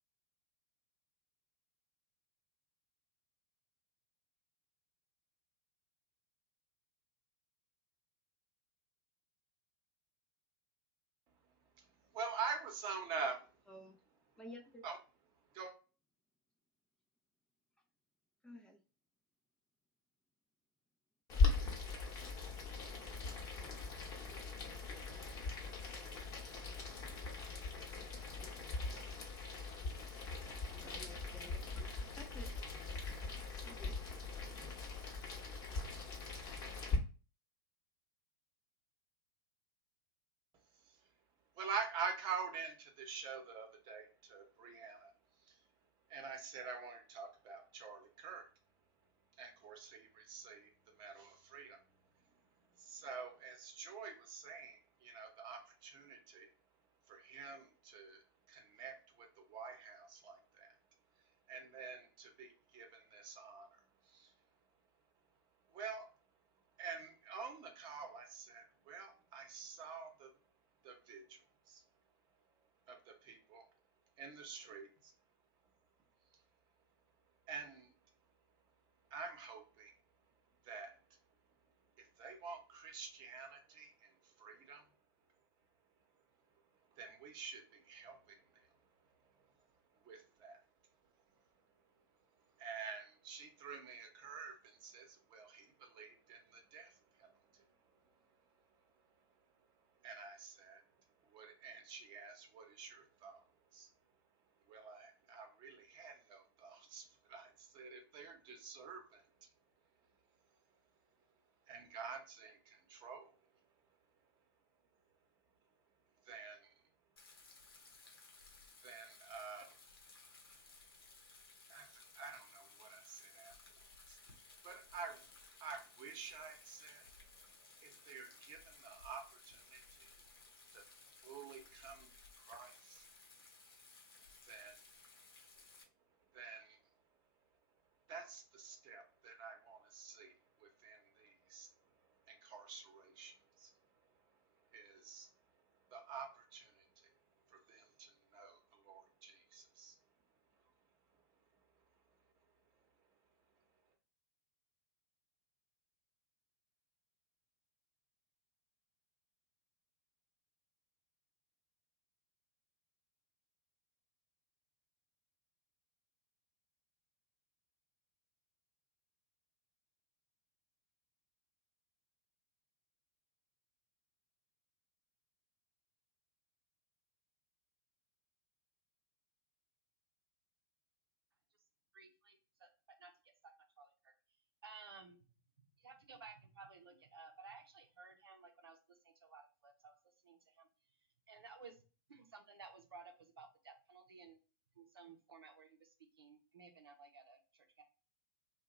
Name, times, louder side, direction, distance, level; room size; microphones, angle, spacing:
voice 1, 12.1-13.4 14.8-15.0 15.5-15.7 41.6-45.1 46.1-48.5 49.4-50.7 51.0-51.8 52.8-56.5 57.1-58.2 58.5-60.7 61.5-63.7 64.1-64.3 65.7-66.1 66.8-70.3 70.8-71.4 71.7-71.8 72.9-73.7 74.2-75.1 77.5-77.9 79.1-79.9 80.6-81.0 82.2-84.1 84.4-84.8 87.0-88.4 90.0-90.6 92.6-96.9 97.2-97.3 100.0-100.8 101.3-103.4 103.7-103.9 104.7-109.2 111.7-113.3 116.3-116.7 118.8-119.7 121.7-121.9 122.1-123.5 124.1-124.2 124.6-125.3 125.6-127.1 127.8-130.1 130.7-130.8 131.2-132.1 132.5-133.0 134.5-134.8 136.3-136.8 138.1-140.3 140.8-141.7 142.3-143.7 144.7-145.3 145.9-146.8 147.5-148.6 148.8-149.9, right 5 dB, 40° right, 0.9 m, -47 dB
voice 2, 14.4-14.8 18.4-18.8 30.7-32.6 33.6-34.0, left 1 dB, 5° left, 0.4 m, -54 dB
Boiling, 21.3-37.0, left 4 dB, 30° left, 1.0 m, -40 dB
Rain, 117.2-135.8, left 3 dB, 85° left, 0.8 m, -61 dB
voice 3, 181.9-182.7 183.0-183.5 183.8-184.1 184.6-185.2 185.8-190.0 190.2-190.7 191.3-191.8 192.1-194.4 194.8-197.8, right 5 dB, 85° right, 0.6 m, -57 dB
2.8 x 2.2 x 3.6 m
hypercardioid pair, 100°, 12 cm